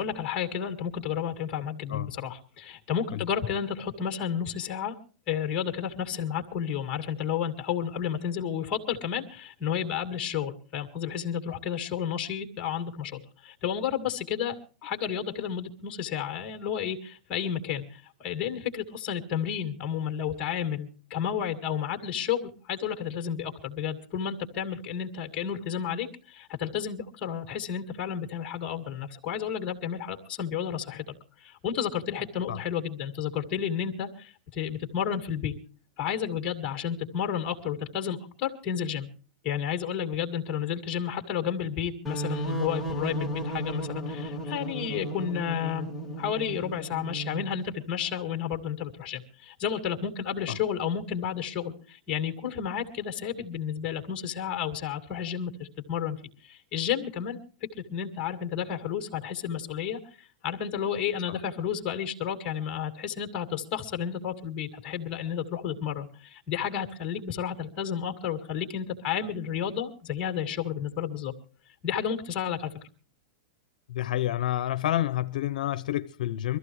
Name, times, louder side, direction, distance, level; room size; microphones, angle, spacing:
voice 1, 0.0-5.0 5.3-14.6 14.8-31.0 31.4-35.6 36.0-39.1 39.4-45.9 46.2-56.2 56.4-57.4 57.7-71.3 71.8-72.7, left 8 dB, 30° left, 2.2 m, -31 dB
sound 1, 42.0-47.5, right 2 dB, ahead, 2.3 m, -34 dB
voice 2, 73.9-76.6, left 13 dB, 70° left, 0.7 m, -29 dB
23.5 x 14.5 x 3.1 m
supercardioid pair, 160°, 4 cm